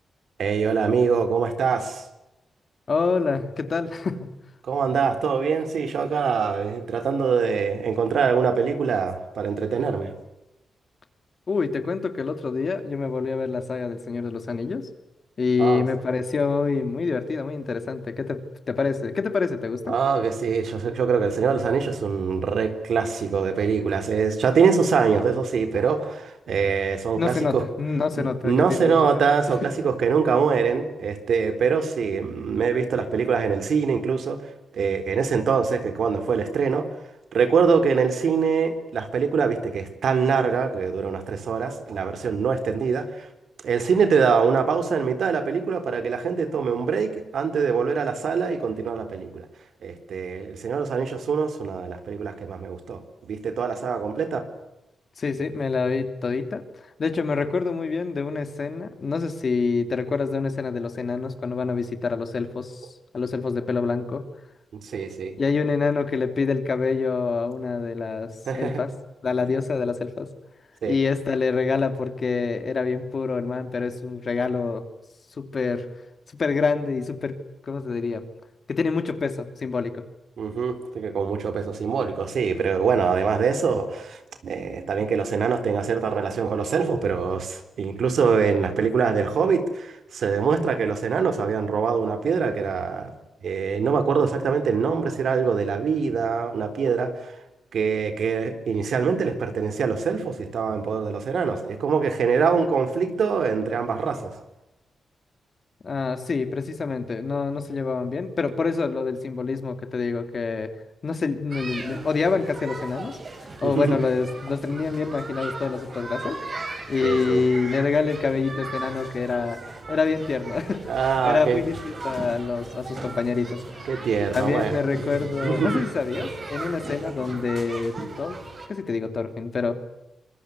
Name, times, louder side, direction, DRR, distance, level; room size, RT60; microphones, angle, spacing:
voice 1, 0.4-2.0 4.6-10.1 15.6-15.8 19.9-27.6 28.2-34.4 34.7-36.9 37.3-43.3 43.6-49.5 49.8-54.4 64.8-65.4 68.5-68.8 70.8-71.0 80.4-93.1 93.4-97.3 97.7-104.4 113.6-114.0 117.0-117.4 120.9-121.6 123.9-124.8 125.3-125.8, right 5 dB, 70° right, 9 dB, 3.9 m, -24 dB
voice 2, 2.9-4.3 11.5-14.9 15.4-20.0 27.1-29.0 55.2-56.6 57.0-62.9 63.1-64.3 65.4-69.0 69.2-70.3 70.9-74.8 75.4-75.8 76.4-77.4 77.7-78.2 78.7-79.9 105.8-110.7 111.0-113.2 113.6-119.6 119.9-124.1 124.3-128.4 128.7-129.7, left 4 dB, 45° left, 8 dB, 2.9 m, -26 dB
sound 1, 111.5-128.7, right 3 dB, 35° right, 5.6 m, -37 dB
26.0 x 22.5 x 8.3 m, 0.96 s
cardioid pair, 110°, 0 cm